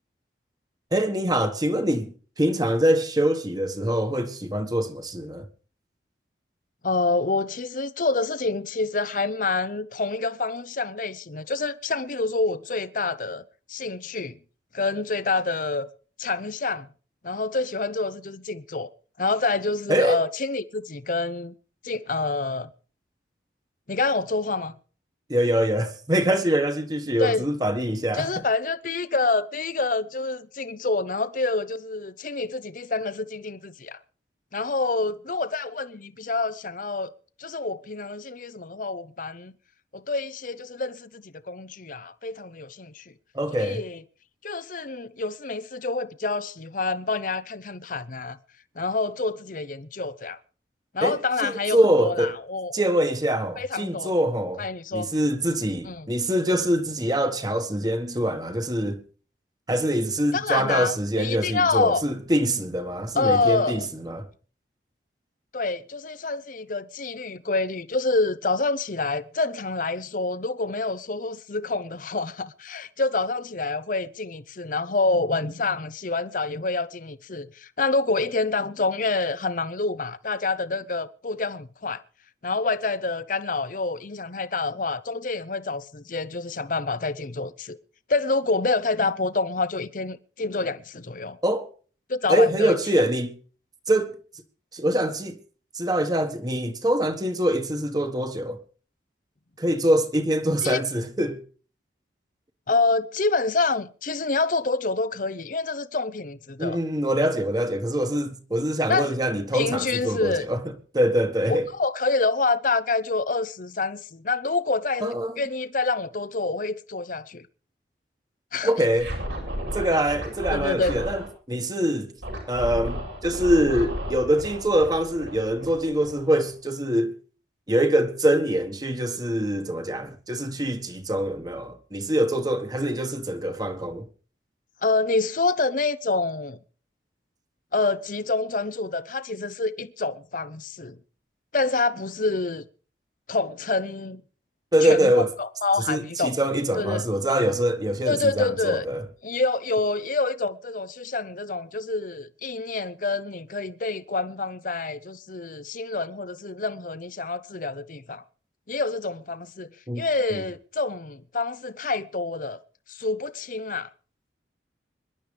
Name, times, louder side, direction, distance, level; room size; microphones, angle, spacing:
voice 1, 0.9-5.5 19.9-20.2 25.3-28.3 43.3-43.8 51.0-52.3 52.7-54.6 54.9-59.0 59.7-64.3 91.4-91.7 92.3-93.3 93.9-94.2 94.7-95.4 95.7-98.6 99.6-101.4 106.6-110.6 110.9-111.7 115.0-115.3 118.6-119.1 119.7-122.1 122.5-127.1 127.7-134.1 144.7-145.3 145.9-149.0 159.9-160.0 160.3-160.4, right 1 dB, 20° right, 1.5 m, -24 dB
voice 2, 6.8-13.4 13.7-14.4 14.7-15.9 16.2-16.9 17.2-18.9 19.2-21.5 21.8-22.7 23.9-24.8 27.2-27.5 28.1-34.0 34.5-37.1 37.4-39.5 39.9-43.1 43.5-44.0 44.4-48.4 48.8-50.4 50.9-52.7 53.6-54.1 54.6-55.1 55.8-56.1 60.3-62.0 63.2-63.9 65.5-82.0 82.4-87.8 88.1-91.4 92.1-93.0 100.6-100.8 102.7-106.8 108.9-109.1 109.5-110.5 111.7-117.4 118.5-118.7 120.5-121.0 134.8-136.6 137.7-141.0 141.5-142.6 143.3-144.2 144.8-146.4 146.7-147.0 148.0-148.9 149.2-158.2 158.7-159.7 159.9-162.6 162.9-163.9, left 3 dB, 45° left, 0.7 m, -27 dB
Scratching (performance technique), 119.0-121.3 122.2-126.5, equal, 80° right, 7.7 m, -33 dB
25.0 x 11.5 x 3.4 m
head